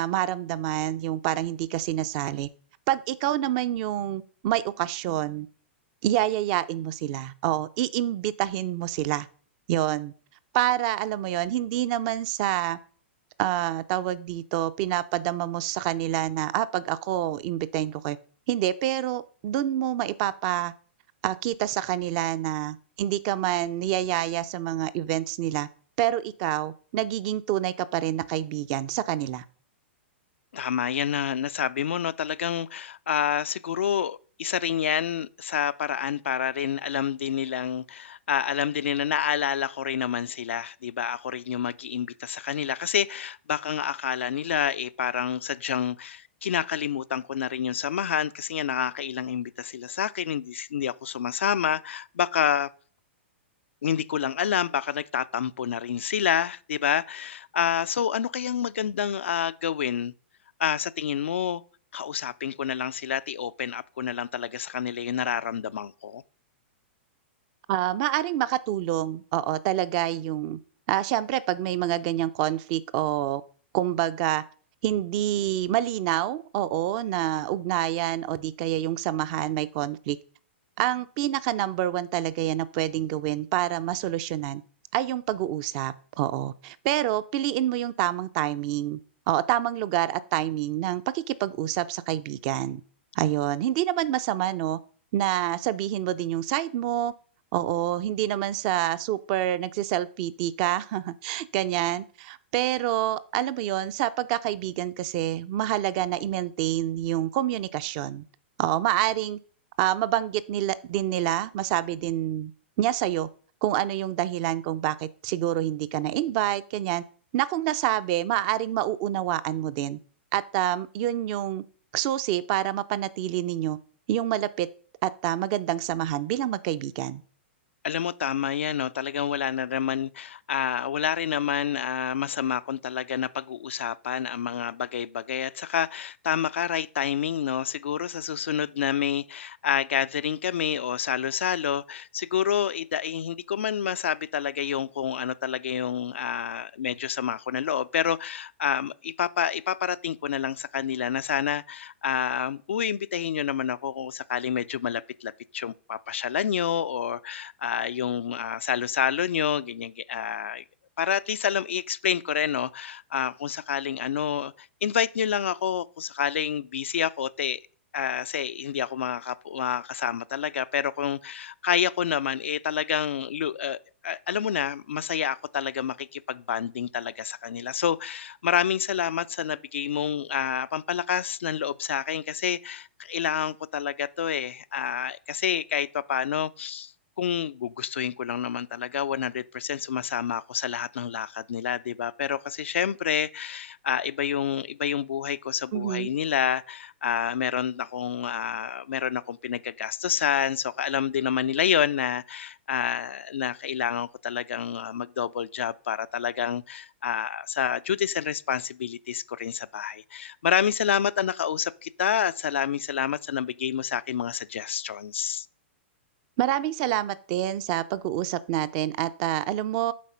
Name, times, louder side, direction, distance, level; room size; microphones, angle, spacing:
voice 1, 0.0-2.5 2.9-5.5 6.0-9.3 9.7-10.1 10.5-12.8 13.4-18.2 18.5-20.7 21.2-25.7 26.0-29.4 67.7-70.6 70.9-73.4 73.7-74.4 74.8-80.2 80.8-84.6 84.9-89.0 89.3-92.8 93.1-94.8 95.1-97.1 97.5-108.2 108.6-109.4 109.8-112.5 112.8-113.3 113.6-117.0 117.3-120.0 120.3-121.6 121.9-123.8 124.1-124.7 125.0-127.2 195.7-196.1 216.4-219.9, right 13 dB, 45° right, 0.5 m, -27 dB
voice 2, 30.5-52.7 53.8-60.1 60.6-61.6 61.9-66.2 127.8-160.6 161.0-167.6 167.9-186.9 187.2-215.5, left 9 dB, 80° left, 0.4 m, -28 dB
7.4 x 4.2 x 5.5 m
hypercardioid pair, 120°, 7 cm